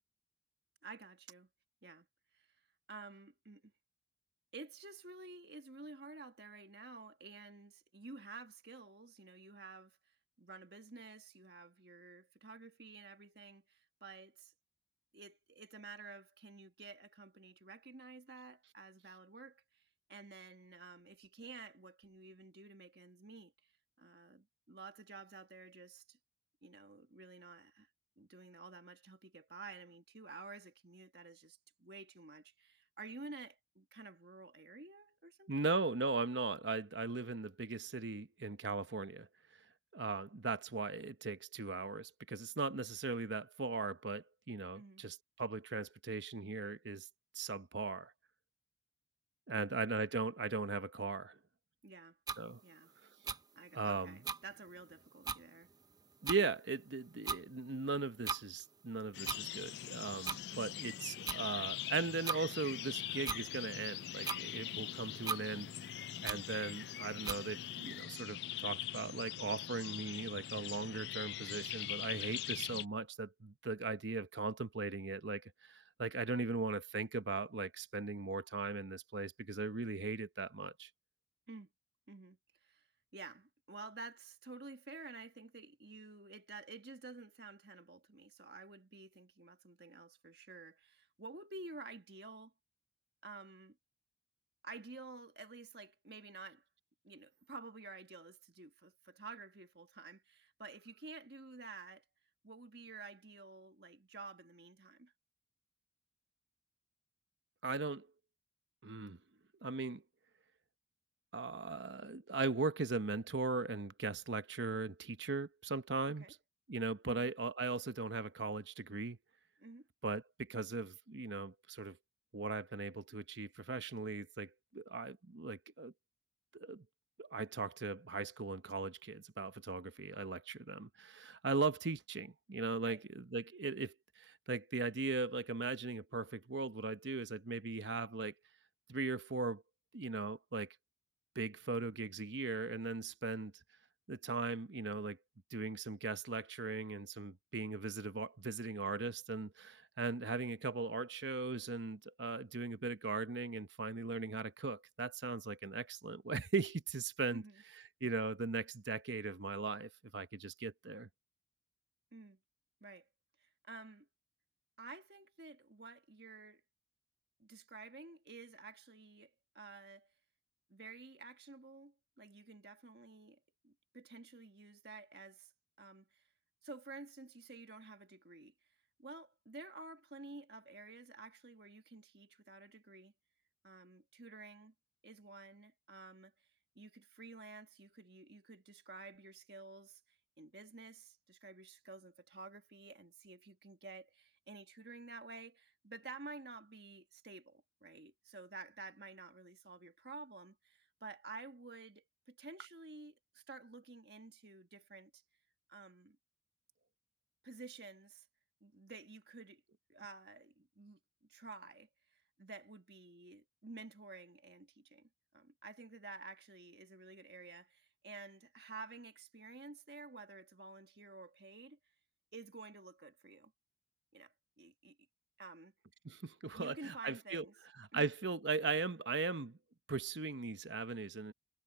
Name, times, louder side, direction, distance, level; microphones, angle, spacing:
voice 1, 0.8-1.5 1.8-2.0 2.3-2.5 2.9-3.7 4.5-10.0 10.4-14.5 15.1-19.8 20.1-23.5 24.0-26.2 26.6-27.9 28.2-35.7 44.7-45.0 49.5-49.8 51.8-52.2 52.6-52.9 53.5-55.7 60.5-60.8 81.5-81.7 82.1-82.9 83.1-92.5 93.2-93.8 94.6-96.6 97.0-102.0 102.4-105.1 116.2-116.3 117.0-117.3 119.6-119.9 132.8-133.0 157.3-157.6 162.1-162.4 162.8-163.1 163.4-164.1 164.8-166.6 167.4-170.1 170.7-173.4 173.6-175.5 175.8-176.2 176.6-178.5 179.0-183.1 183.6-184.7 185.0-186.3 186.7-190.0 190.4-205.1 205.7-206.2 207.4-208.2 208.6-209.6 209.9-211.0 211.3-211.9 212.4-215.1 215.3-221.8 222.3-223.5 224.1-225.0 225.4-225.7 226.5-227.5 227.9-228.1, right 3 dB, 60° right, 1.6 m, -52 dB
voice 2, 35.5-39.3 39.9-47.1 47.3-48.1 49.5-51.4 52.4-52.6 53.7-54.2 56.2-80.9 107.6-108.1 108.8-109.2 109.6-110.0 111.3-116.3 116.7-119.2 120.0-122.0 122.3-125.9 126.5-126.8 127.2-138.3 138.9-139.6 139.9-140.7 141.3-143.5 144.1-145.2 145.5-157.4 158.0-161.1 226.0-227.5 227.8-229.6 229.9-231.3, right 4 dB, 75° right, 0.9 m, -38 dB
sound 1, 52.3-52.4 53.3-53.4 54.2-54.4 54.9-55.0 55.2-55.4 56.2-56.4 57.2-57.4 58.2-58.4 59.2-59.4 60.2-60.4 61.2-61.4 62.2-62.4 63.2-63.4 64.2-64.4 65.2-65.4 66.2-66.4 67.2-67.4, right 5 dB, 20° right, 0.6 m, -37 dB
sound 2, 59.1-72.8, left 12 dB, 65° left, 0.3 m, -42 dB
head